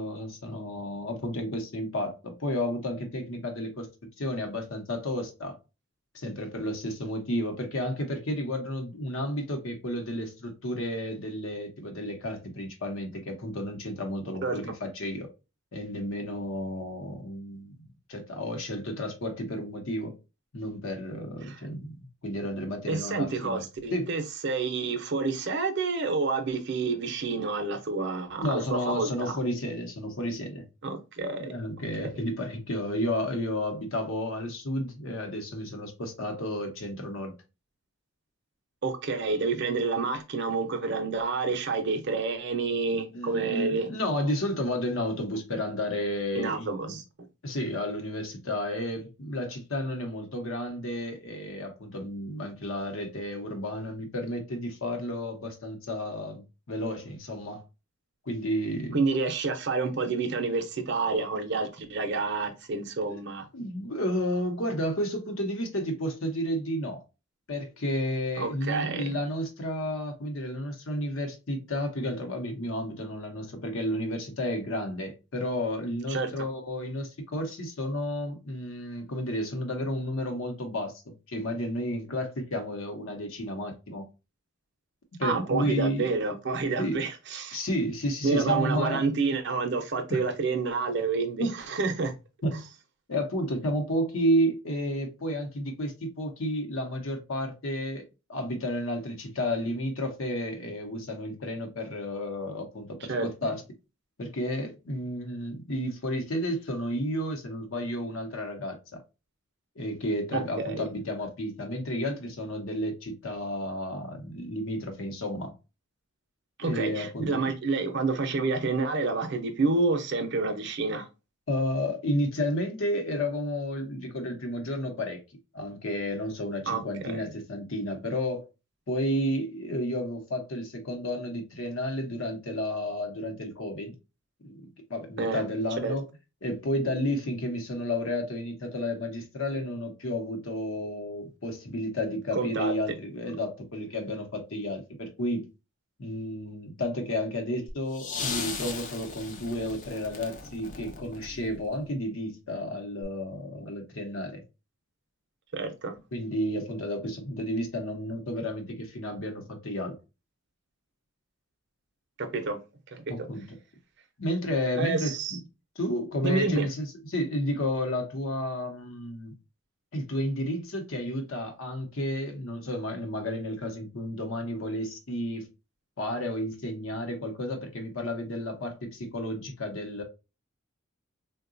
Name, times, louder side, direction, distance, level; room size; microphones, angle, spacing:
voice 1, 0.0-5.6 6.1-15.3 15.7-20.1 20.5-23.6 23.9-24.1 28.4-30.7 31.4-37.3 43.1-47.0 47.4-57.6 58.3-59.0 63.1-63.2 63.5-67.0 67.5-84.1 85.2-86.1 86.8-87.0 87.5-89.1 90.1-90.2 91.4-91.6 92.4-92.6 93.1-103.6 104.2-109.0 109.8-115.5 116.6-117.4 121.5-125.2 125.5-128.5 128.9-133.9 134.4-136.1 136.4-145.5 146.0-154.4 156.1-160.0 163.1-163.6 164.2-165.4 165.8-169.3 169.9-175.5 176.0-180.0, left 1 dB, 65° left, 0.8 m, -32 dB
voice 2, 22.9-29.4 30.8-31.6 32.0-32.1 38.8-43.9 46.3-47.0 58.9-63.5 68.4-69.2 76.1-76.5 85.2-87.6 88.2-92.1 92.5-92.6 103.1-103.3 110.3-110.9 116.6-121.1 126.7-127.3 135.2-135.4 135.8-136.0 142.3-142.7 155.5-156.0 162.2-162.6 162.9-163.3 164.8-165.4 166.2-166.7, right 4 dB, 55° right, 0.6 m, -29 dB
sound 1, 147.7-151.9 153.0-153.1, left 5 dB, 35° left, 0.4 m, -38 dB
3.7 x 2.2 x 2.5 m
head